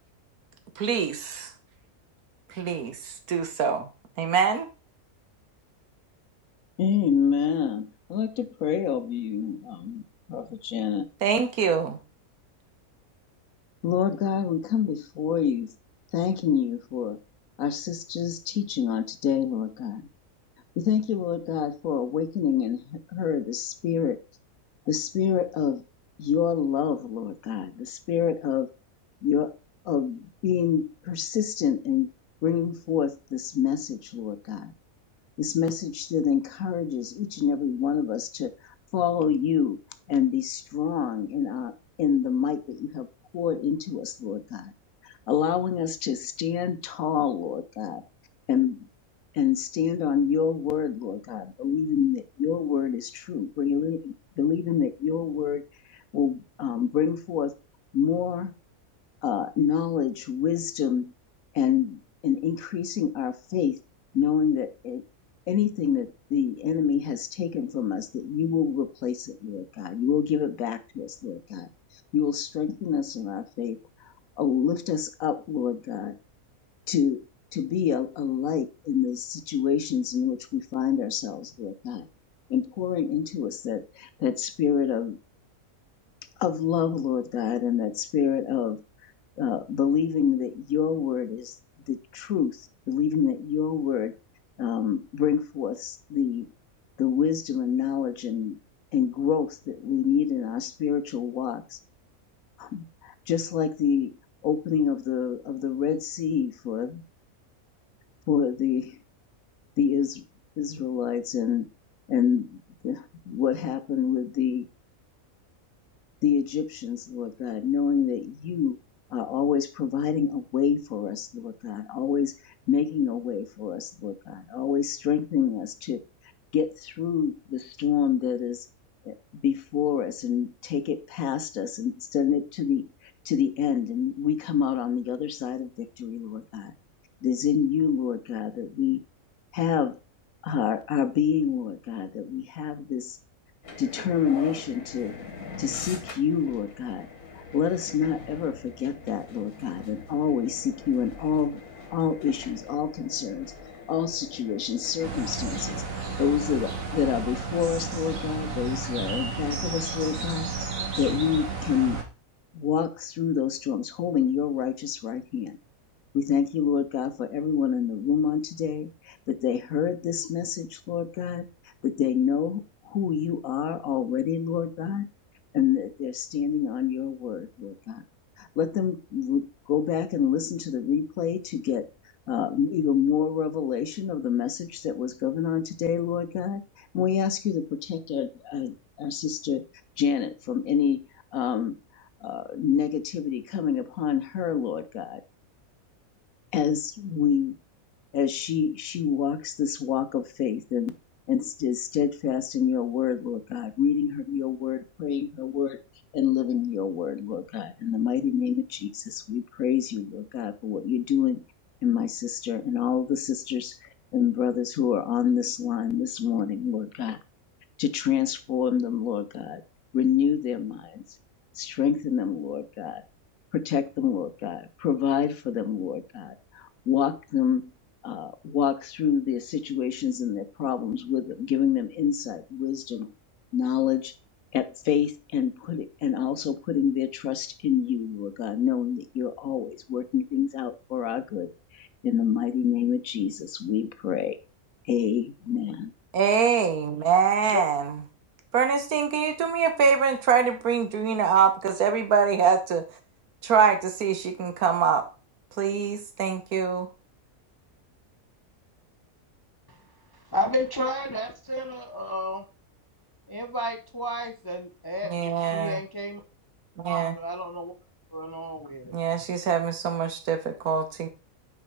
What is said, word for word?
please, please do so. Amen? Amen. I'd like to pray over you, um, Prophet Janet. Thank you. Lord God, we come before you, thanking you for our sister's teaching on today, Lord God. We thank you, Lord God, for awakening in her the spirit, the spirit of your love, Lord God, the spirit of your of being persistent in bringing forth this message, Lord God. This message that encourages each and every one of us to follow you and be strong in our in the might that you have poured into us, Lord God. Allowing us to stand tall, Lord God, and and stand on your word, Lord God, believing that your word is true, believing, believing that your word will um, bring forth more uh, knowledge, wisdom, and, and increasing our faith, knowing that it, anything that the enemy has taken from us, that you will replace it, Lord God. You will give it back to us, Lord God. You will strengthen us in our faith. Oh, lift us up, Lord God, to to be a, a light in the situations in which we find ourselves, Lord God, and pouring into us that, that spirit of of love, Lord God, and that spirit of uh, believing that your word is the truth, believing that your word um, bring forth the the wisdom and knowledge and, and growth that we need in our spiritual walks. Just like the opening of the of the Red Sea for for the the Is, Israelites and and the, what happened with the the Egyptians, Lord God, knowing that you are always providing a way for us, Lord God, always making a way for us, Lord God, always strengthening us to get through the storm that is before us and take it past us and send it to the to the end, and we come out on the other side of victory, Lord God. It is in you, Lord God, that we have our, our being, Lord God, that we have this determination to to seek you, Lord God. Let us not ever forget that, Lord God, and always seek you in all all issues, all concerns, all situations, circumstances, those that are, that are before us, Lord God, those that are in back of us, Lord God, that we can walk through those storms holding your righteous right hand. We thank you, Lord God, for everyone in the room on today, that they heard this message, Lord God, that they know who you are already, Lord God, and that they're standing on your word, Lord God. Let them go back and listen to the replay to get uh, even more revelation of the message that was given on today, Lord God. And we ask you to protect our, our, our sister Janet from any um, uh, negativity coming upon her, Lord God, as we as she she walks this walk of faith and and is steadfast in your word, Lord God, reading her your word, praying her word, and living your word, Lord God. In the mighty name of Jesus, we praise you, Lord God, for what you're doing in my sister and all the sisters and brothers who are on this line this morning, Lord God, to transform them, Lord God, renew their minds, strengthen them, Lord God, protect them, Lord God, provide for them, Lord God, walk them Uh, walk through their situations and their problems with them, giving them insight, wisdom, knowledge, and faith, and put it, and also putting their trust in you, Lord God, knowing that you're always working things out for our good. In the mighty name of Jesus, we pray. Amen. Amen. Bernstein, can you do me a favor and try to bring Drina up? Because everybody has to try to see if she can come up. Please. Thank you. I've been trying. I sent her uh, invite twice, and, and she Yeah. ain't came on. Yeah. But I don't know what's going on with it. Yeah, she's having so much difficulty.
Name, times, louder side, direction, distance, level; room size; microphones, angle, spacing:
voice 1, 0.8-1.5 2.5-3.9 4.2-4.7 11.2-12.0 246.1-248.0 248.5-252.8 253.4-255.0 255.6-256.9 265.0-265.8 266.8-267.2 268.9-271.1, right 6 dB, 90° right, 1.5 m, -24 dB
voice 2, 6.8-10.0 10.3-11.1 13.8-15.7 16.1-17.2 17.6-20.1 20.8-24.2 24.9-25.8 26.2-28.7 29.2-29.6 29.9-32.1 32.4-34.7 35.4-38.5 38.9-39.8 40.1-43.1 43.3-44.7 45.3-48.0 48.5-48.9 49.3-55.6 56.1-57.5 57.9-58.5 59.2-61.1 61.5-63.8 64.1-65.0 65.5-71.7 72.1-73.8 74.4-76.2 76.9-77.2 77.5-82.1 82.5-85.2 86.4-88.8 89.4-91.5 91.9-94.1 94.6-96.5 97.0-98.6 98.9-101.8 102.6-104.1 104.4-107.0 108.3-109.0 109.8-110.2 110.6-111.7 112.1-112.6 112.8-114.7 116.2-118.8 119.1-126.0 126.5-128.6 129.1-129.2 129.4-132.9 133.2-136.7 137.2-139.0 139.5-140.0 140.4-143.2 143.8-145.2 145.6-147.1 147.4-151.6 151.9-153.5 153.9-160.5 161.0-162.0 162.5-165.6 166.1-171.5 171.8-175.1 175.5-178.0 178.4-181.9 182.3-189.6 190.0-191.1 191.3-191.8 192.2-195.2 196.5-197.6 198.1-200.9 201.3-205.8 206.1-211.4 211.8-213.8 214.1-217.2 217.8-219.6 219.9-221.0 221.6-223.0 223.5-227.7 228.0-233.1 233.5-234.1 234.5-241.5 241.7-244.4 244.9-245.9 247.5-247.6, left 8 dB, 75° left, 1.1 m, -27 dB
sound 1, 143.6-157.0, left 5 dB, 90° left, 1.8 m, -43 dB
sound 2, 155.0-162.0, right 5 dB, 65° right, 1.7 m, -32 dB
voice 3, 260.3-262.4 263.3-266.2 267.1-267.7 268.1-269.0, left 1 dB, 30° left, 0.4 m, -31 dB
5.9 x 4.9 x 4.3 m
omnidirectional pair, 1.5 m